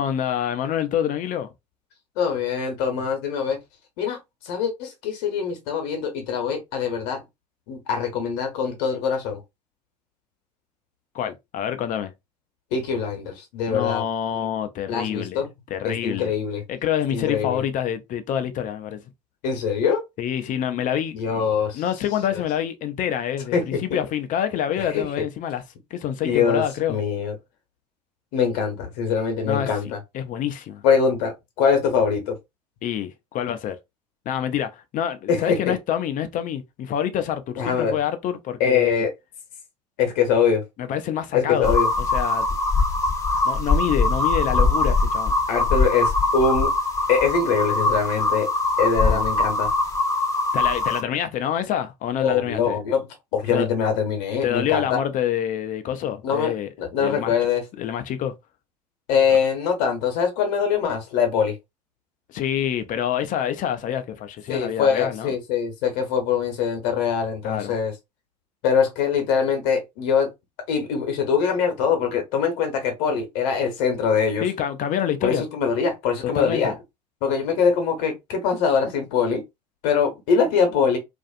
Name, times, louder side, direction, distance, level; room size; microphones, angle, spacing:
voice 1, 0.0-1.5 11.1-12.1 13.7-15.4 15.7-16.3 16.7-19.0 20.2-21.4 21.7-25.6 25.9-27.0 29.4-30.8 32.8-33.8 34.3-39.1 40.8-42.5 43.4-45.3 49.0-49.2 50.5-52.8 53.5-53.7 54.4-56.7 57.0-57.3 57.8-58.3 59.3-59.4 62.3-65.3 67.4-67.8 74.4-75.4 76.2-76.7, left 10 dB, 40° left, 0.5 m, -27 dB
voice 2, 2.2-3.6 4.0-4.2 4.4-7.2 7.7-9.4 12.7-14.0 14.9-15.5 15.8-16.6 17.1-17.6 19.4-20.0 21.1-21.8 23.5-23.8 24.8-25.1 26.2-26.6 26.9-27.3 28.3-30.0 30.8-32.3 35.3-35.8 37.6-38.0 38.6-39.1 40.0-40.6 41.3-41.9 45.5-46.7 47.1-48.5 48.8-49.7 52.2-53.0 53.3-55.0 56.2-56.5 56.8-57.6 59.1-61.5 64.5-67.9 68.6-70.3 70.7-74.4 75.2-76.7 77.2-79.4 79.8-81.0, left 6 dB, 60° left, 1.0 m, -23 dB
sound 1, 41.6-51.0, left 3 dB, 15° left, 0.8 m, -22 dB
2.5 x 2.4 x 2.4 m
figure-of-eight pair, 70°, 21 cm